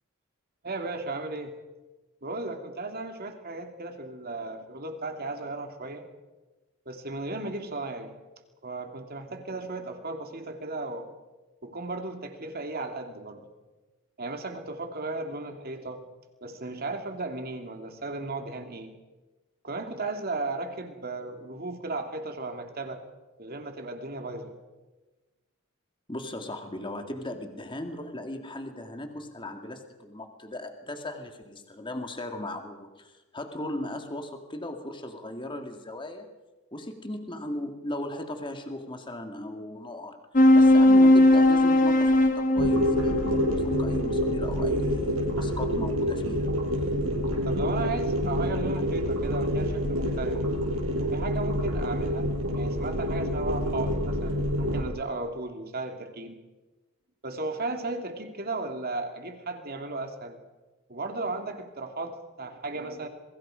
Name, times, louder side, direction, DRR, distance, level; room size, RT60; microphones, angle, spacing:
voice 1, 0.6-1.6 2.2-6.1 6.8-8.1 8.6-11.1 11.6-13.4 14.2-16.0 16.4-18.9 19.6-23.0 23.4-24.6 47.4-50.4 51.1-56.4 57.2-60.4 60.9-63.1, right 2 dB, 45° right, 4 dB, 2.9 m, -35 dB
voice 2, 26.1-36.3 36.7-40.2 40.5-46.5, left 1 dB, 25° left, 5 dB, 2.2 m, -37 dB
sound 1, 40.4-45.2, left 1 dB, 40° left, 1.4 m, -20 dB
sound 2, 42.6-54.8, equal, 75° right, 5.2 m, -27 dB
28.0 x 22.5 x 5.2 m, 1.2 s
head